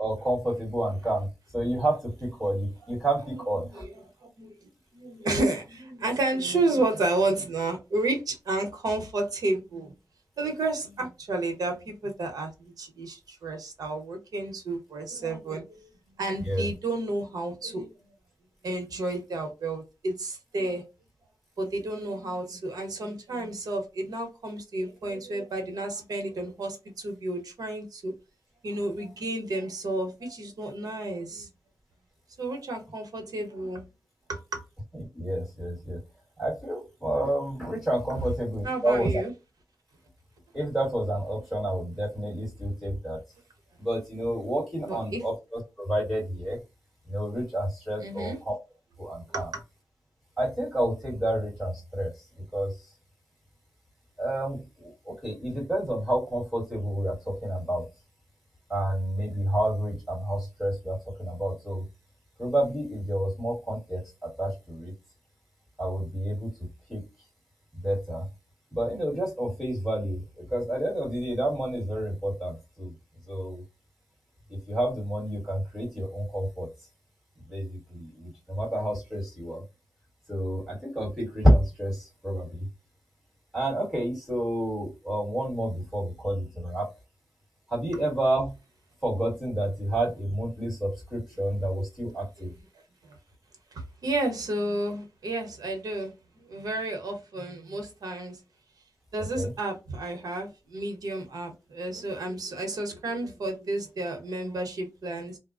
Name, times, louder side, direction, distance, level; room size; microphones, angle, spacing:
voice 1, 0.0-3.8 16.4-16.7 34.9-36.0 36.4-39.2 40.5-43.2 43.8-46.6 47.1-48.6 49.0-49.5 50.4-52.1 52.4-52.9 54.2-57.9 58.7-61.9 62.4-64.9 65.8-67.0 67.7-68.3 68.7-72.9 73.2-73.6 74.5-76.7 77.5-79.6 80.3-82.7 83.5-86.9 87.7-88.5 89.0-92.5 99.2-99.5, right 1 dB, ahead, 1.5 m, -29 dB
voice 2, 3.6-9.9 10.4-17.9 18.6-20.8 21.6-28.1 28.6-31.5 32.4-33.8 34.3-34.6 38.6-39.3 44.8-45.2 48.0-48.4 49.3-49.4 93.1-93.2 93.7-96.1 96.4-98.4 99.1-105.4, right 2 dB, 70° right, 0.9 m, -31 dB
2.4 x 2.2 x 2.4 m
wide cardioid pair, 160°, 7 cm